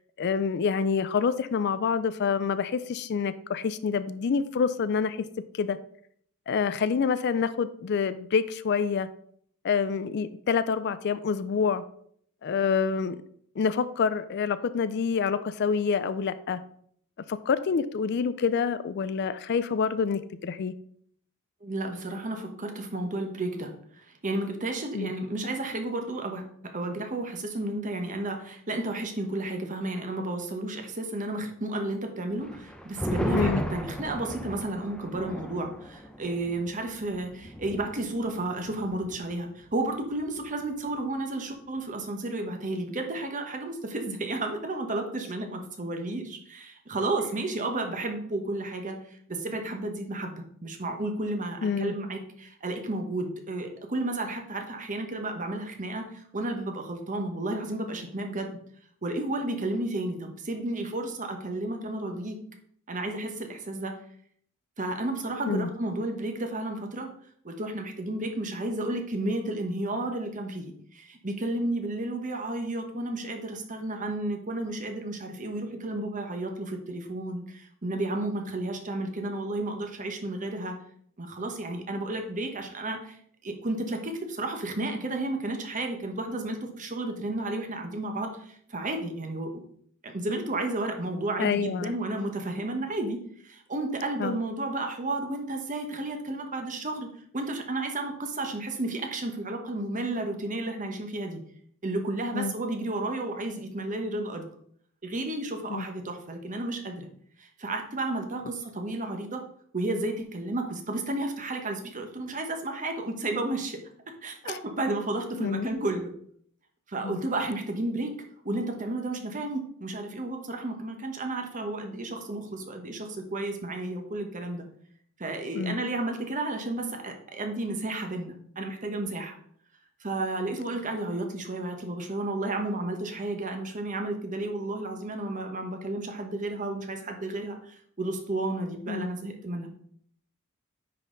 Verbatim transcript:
آمم، يعني خلاص إحنا مع بعض فما باحسّش إنك وحشني، طَب ادّيني فرصة إن أنا أحس بكده، آآ خلّينا مثلًا ناخد break شوية، آمم ي تلات، أربع أيام، أسبوع، آمم نفكّر علاقتنا دي علاقة سَوِيّة أو لأ، فكّرتِ إنِّك تقولي له كده والّا خايفة برضه إنِّك تجرحيه؟ لأ، بصراحة أنا فكّرت في موضوع الbreak ده، يعني ما جبتهاش إمم. يعني مش عايزة أحرجه برضه أو أو أجرحه وأحسّسه إن أنت يعني أنا لأ، أنت وحشني وكل حاجة فاهمة، يعني أنا ما باوصّلوش إحساس إن أنا مخنوقة من اللي أنت بتعمله، بس بارميها في حاجات إمم. تانية، خناقة بسيطة مثلًا أقوم مكبّرة الموضوع، آآ مش عارف يبعت لي صورة فأشوفها وما أردش عليها، هو برضه كل يوم الصبح لازم يتصوّر وهو نازل الشغل في الascenseur ويبعتها لي، بجد حاجة حاجة مستفزة يا عم أنا ما طلبتش منّك ما تتصوّرليش، خلاص ماشي آه ب باحبه وكل حاجة، بس ابعد حبّة تزيد محبّة، مش معقول كل ما أتكلّم إمم. معاك ألاقيك موجود، آآ كل ما أزعل حتى عارفة أحيانًا كده ب باعملها خناقة وأنا اللي بابقى غلطانة، والله العظيم بابقى شاتماه بجد، والاقيه هو اللي بيكلمني تاني، طب سيبني فرصة أكلمك أنا أراضيك، أنا عايزة أحس الإحساس ده، فأنا بصراحة إمم. جرّبت موضوع الbreak ده فعلًا فترة، وقُلت له: "إحنا محتاجين break." مش عايزة أقول لِك كمية الانهيار اللي كان فيه، بيكلمني بالليل وبيعيّط وأنا مش قادر أستغنى عنِّك وأنا مش قادر مش عارف إيه، ويروح يكلم بابا يعيّط له في التليفون، "والنبي يا عمو ما تخلّيهاش تعمل كده، أنا والله ما أقدرش أعيش من غيرها." ما خلاص يعني أنا باقول لك break عشان أنا آآ كنت اتلككت بصراحة في خناقة كده هي ما كانتش حاجة، كانت واحدة زميلته في الشغل بترن عليه وإحنا قاعدين مع بعض، فعادي يعني و زميلته وعايزة ورق، موضوع عادي جدًا أيوه. وأنا متفهمة إن عادي، قُمت قالبة آه. الموضوع بقى حوار، وأنت إزاي تخلّيها تكلمك بعد الشغل، وأنت مش أنا عايزة أعمل قصة عشان أحس إن في action في العلاقة المملة الروتينية اللي إحنا عايشين فيها دي، اللي كلّها إمم. بس هو بيجري ورايا وعايز يتملّى لي رضا أرضى، غيري يشوفها آه إمم. حاجة تحفة، لكن أنا مش قادرة، فقعدت بقى عملتها قصة طويلة عريضة، وهي إزاي تكلمك وإز طب استني هافتحها لِك على الspeaker قُلت له: "مش عايزة أسمع حاجة." وقُمت سايباه وماشية بعد ما فضحته في إمم. المكان كلّه. فقُلت له بقى: "إحنا محتاجين break واللي أنت بتعمله ده مش نافعني." ومش عارف إيه، وهو بصراحة ما ك ما كانش أنا عارفة هو قد إيه شخص مُخلص وقد إيه شخص كويس معايا وكل الكلام ده. ف آآ أنا إمم. ليه عملت كده، علشان بس أ أدّي مساحة بيننا، أنا محتاجة مساحة. فلقيته باقول لِك قاعد يعيّط لي شوية ويعيّط لبابا شوية، وأنا والله يا عمو ما عملتش حاجة، أنا مش فاهم هي عملت كده ليه، والله العظيم أنا ما ما ما باكلمش حد غيرها ومش عايز حد غيرها، والأسطوانة دي بقى اللي إمم. أنا زهقت منها.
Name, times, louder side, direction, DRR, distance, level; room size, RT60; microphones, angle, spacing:
voice 1, 0.2-5.2 5.6-5.8 6.5-9.1 9.6-11.8 12.4-13.2 13.6-16.6 17.3-20.7 24.9-25.1 33.3-33.6 51.6-51.9 65.5-65.7 91.4-91.9 94.2-94.4 102.3-102.5 105.7-105.9 114.5-114.6 115.3-115.7 117.0-117.2 125.6-125.8 138.9-139.1, left 6 dB, 50° left, 14 dB, 0.4 m, -27 dB
voice 2, 21.6-23.7 24.1-58.6 59.0-62.4 62.9-63.9 64.8-67.1 67.4-80.7 81.2-83.2 83.4-89.6 90.0-97.1 97.3-101.4 101.8-104.5 105.0-107.1 107.4-109.4 109.7-113.8 114.2-116.1 116.9-118.1 118.4-124.6 125.2-129.4 130.0-139.7, right 2 dB, 35° right, 4 dB, 1.1 m, -32 dB
sound 1, 32.4-39.3 39.6-39.7 40.1-40.6, equal, 5° left, 0.6 m, -35 dB
9.8 x 4.2 x 3.8 m, 0.64 s
head